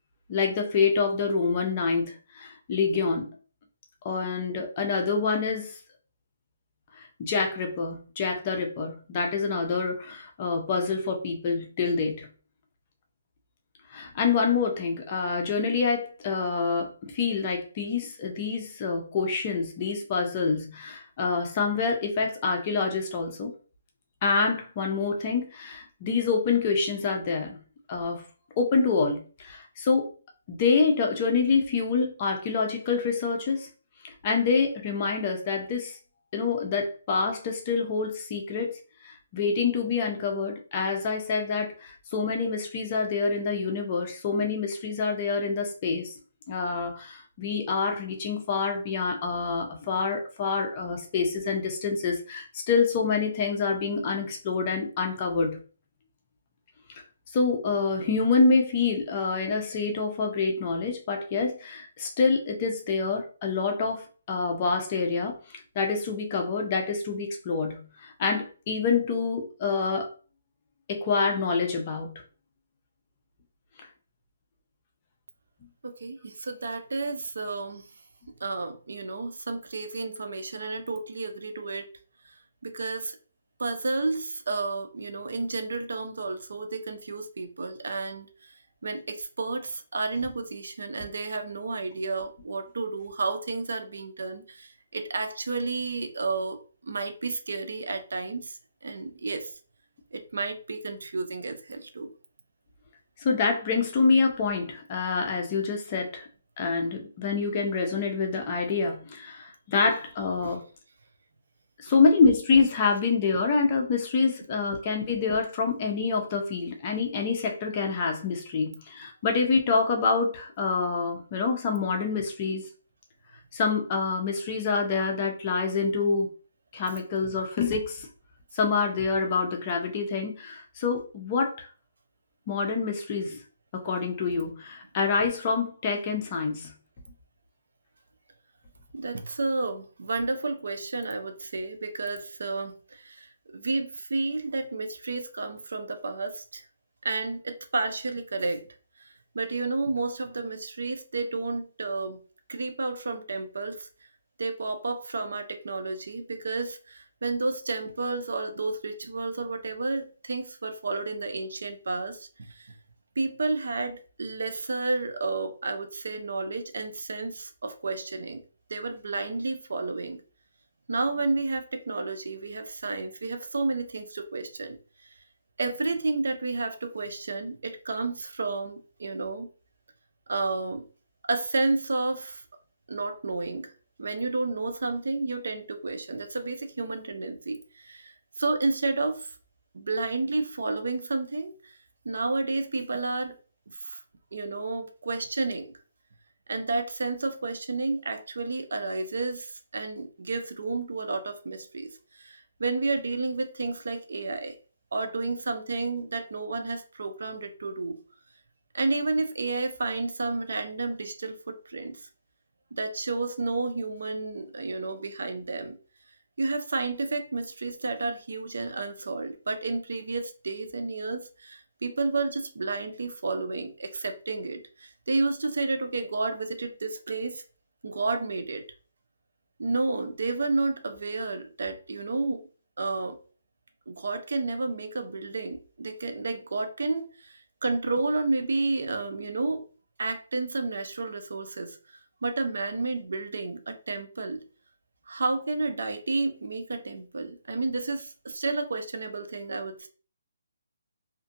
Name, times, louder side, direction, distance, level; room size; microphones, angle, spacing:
voice 1, 0.3-3.3 4.0-5.8 7.0-12.3 13.9-23.5 24.2-27.6 27.9-28.3 28.6-30.1 30.5-33.7 34.0-36.0 36.3-46.1 46.5-55.6 57.3-70.1 70.9-72.1 103.2-106.3 106.6-110.6 111.8-122.6 123.5-126.3 126.7-128.1 128.5-131.7 132.5-133.4 133.7-136.7, left 4 dB, 30° left, 0.6 m, -26 dB
voice 2, 75.8-77.9 78.4-81.9 82.2-82.4 82.6-83.2 83.6-99.6 100.1-102.1 110.4-110.6 138.9-146.6 147.0-148.7 149.0-152.2 152.5-153.9 154.4-162.8 163.2-168.4 168.7-170.2 170.9-175.1 175.6-179.5 180.3-180.9 181.2-182.4 182.9-183.7 184.0-189.4 189.7-191.8 192.0-193.3 193.7-194.0 194.3-195.7 196.5-204.6 204.9-208.0 208.7-212.1 212.7-215.8 216.4-227.4 227.8-228.6 229.6-232.4 232.8-233.2 233.9-239.6 240.0-241.8 242.2-244.4 245.1-249.9, right 3 dB, 75° right, 0.5 m, -31 dB
2.5 x 2.5 x 2.5 m
hypercardioid pair, 165°, 0 cm